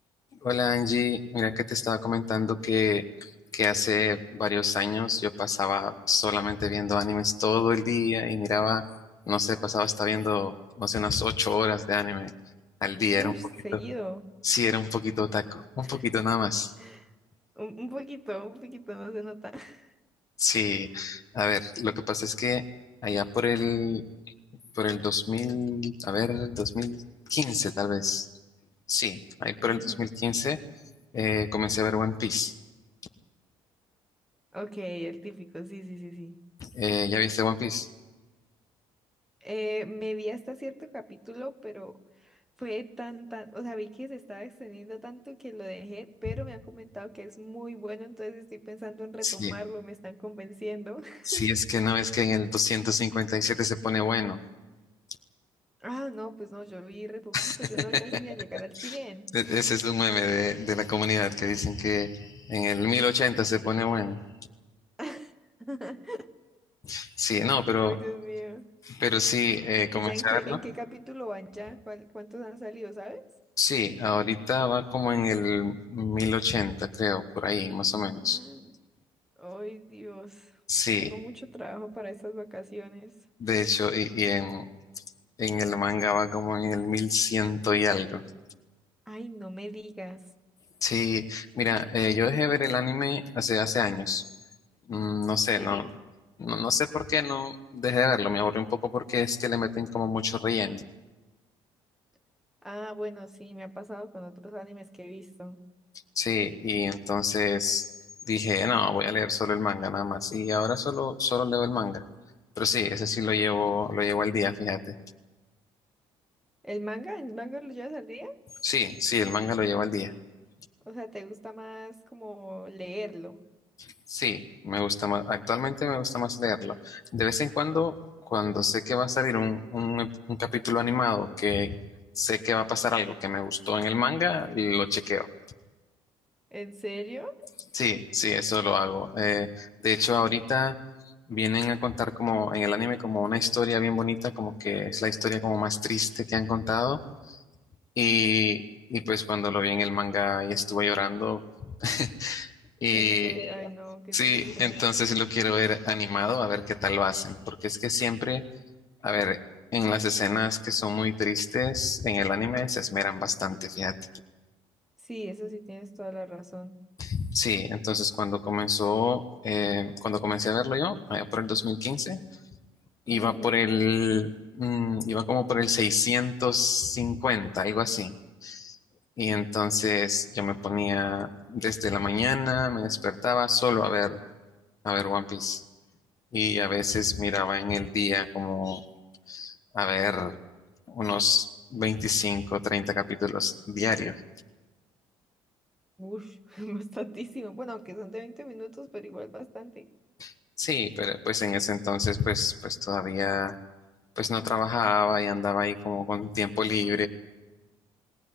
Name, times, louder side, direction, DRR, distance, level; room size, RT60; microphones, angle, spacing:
voice 1, 0.4-8.8 9.3-12.3 12.8-13.3 13.7-13.8 14.4-16.7 20.4-22.6 23.0-24.0 24.7-27.0 27.3-28.3 28.9-30.6 31.1-32.5 36.6-37.9 49.2-49.6 51.2-54.4 57.3-58.2 58.7-59.0 59.3-64.2 66.8-68.0 68.9-70.6 73.6-78.4 80.7-81.1 83.4-84.6 85.4-88.2 90.8-94.2 94.9-95.9 96.4-100.8 106.2-107.8 108.3-112.0 112.6-114.9 118.6-120.1 123.8-127.9 128.2-131.8 132.1-135.3 137.7-140.8 141.3-147.4 148.0-148.6 148.9-151.4 151.8-152.5 152.8-153.7 154.1-158.4 159.0-159.4 159.7-163.9 167.0-172.2 173.1-178.1 178.4-178.8 179.2-184.2 184.8-185.6 186.3-188.8 189.3-190.3 190.9-194.2 200.2-200.3 200.6-203.6 204.2-207.1, left 6 dB, 35° left, 8 dB, 1.3 m, -27 dB
voice 2, 13.2-14.3 15.8-16.0 16.8-17.1 17.6-19.9 29.7-30.1 34.5-36.4 39.4-51.5 55.8-59.3 65.0-65.3 65.6-66.3 67.8-68.7 69.9-73.3 78.2-78.7 79.4-80.6 80.9-83.2 89.1-90.2 95.6-95.7 102.6-105.6 116.6-118.4 120.8-123.5 136.5-137.4 152.9-154.8 165.0-166.8 173.1-173.4 196.0-199.9, equal, 5° right, 8 dB, 1.1 m, -39 dB
22.0 x 17.0 x 9.7 m, 1.2 s
cardioid pair, 125°, 10 cm